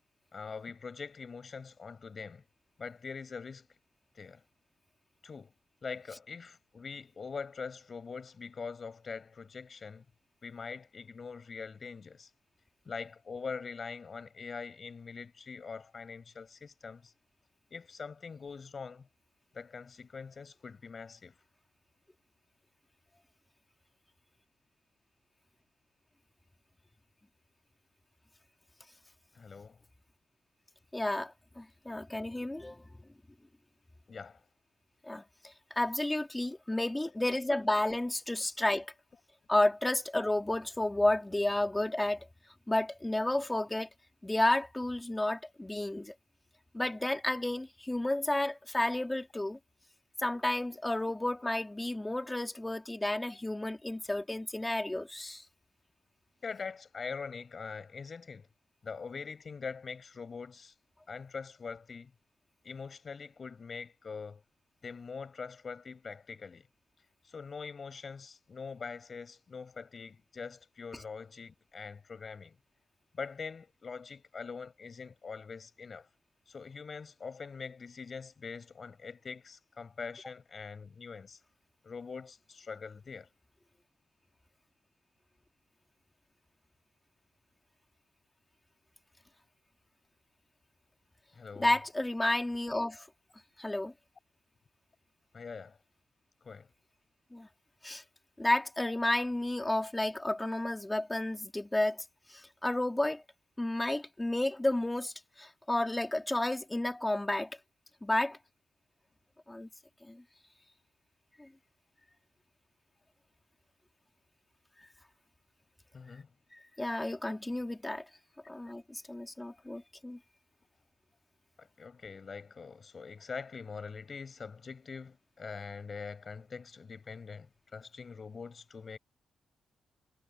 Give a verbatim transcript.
Uh, we project emotions onto them, but there is a risk there too. Like uh, if we overtrust robots because of that projection, we might ignore real dangers, like over relying on A I in military or financial systems. If something goes wrong, the consequences could be massive. Hello? Yeah, yeah. Can you hear me? Yeah. Yeah, absolutely. Maybe there is a balance to strike or trust a robots for what they are good at, but never forget they are tools, not beings. But then again, humans are fallible too. Sometimes a robot might be more trustworthy than a human in certain scenarios. Yeah, that's ironic, uh, isn't it? The very thing that makes robots untrustworthy emotionally could make uh, them more trustworthy practically. So, no emotions, no biases, no fatigue, just pure logic and programming. But then, logic alone isn't always enough. So, humans often make decisions based on ethics, compassion, and nuance. Robots struggle there. Hello. That remind me of hello. Ah, yeah, yeah. Go ahead. That remind me of like autonomous weapons debates. A robot might make the most or like a choice in a combat, but one second. Mhm. Yeah, you continue with that. Oh, my system is not working. Okay, like uh, so exactly, morality is subjective and uh, context dependent. Trusting robots to make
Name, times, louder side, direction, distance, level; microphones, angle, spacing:
voice 1, 0.3-2.4 2.8-3.7 4.1-4.4 5.2-5.5 5.8-10.0 10.4-12.3 12.8-17.1 17.7-19.1 19.5-21.3 29.3-29.8 34.1-34.4 56.4-58.5 58.8-60.7 61.1-62.1 62.6-64.4 64.8-66.7 67.2-72.6 73.1-76.1 76.5-81.4 81.8-83.3 91.3-91.7 95.3-95.8 96.4-96.7 115.9-116.3 121.6-129.0, left 5 dB, 35° left, 6.1 m, -43 dB
voice 2, 30.9-32.9 35.0-38.9 39.5-42.3 42.7-43.9 44.2-46.1 46.7-49.6 50.2-55.4 91.6-93.1 93.6-93.9 97.3-97.5 97.8-98.0 98.4-103.2 103.6-107.6 108.0-108.4 109.5-109.7 110.0-110.2 111.4-111.5 116.8-118.1 118.5-120.2, left 1 dB, 10° left, 3.1 m, -31 dB
wide cardioid pair, 140°, 0 cm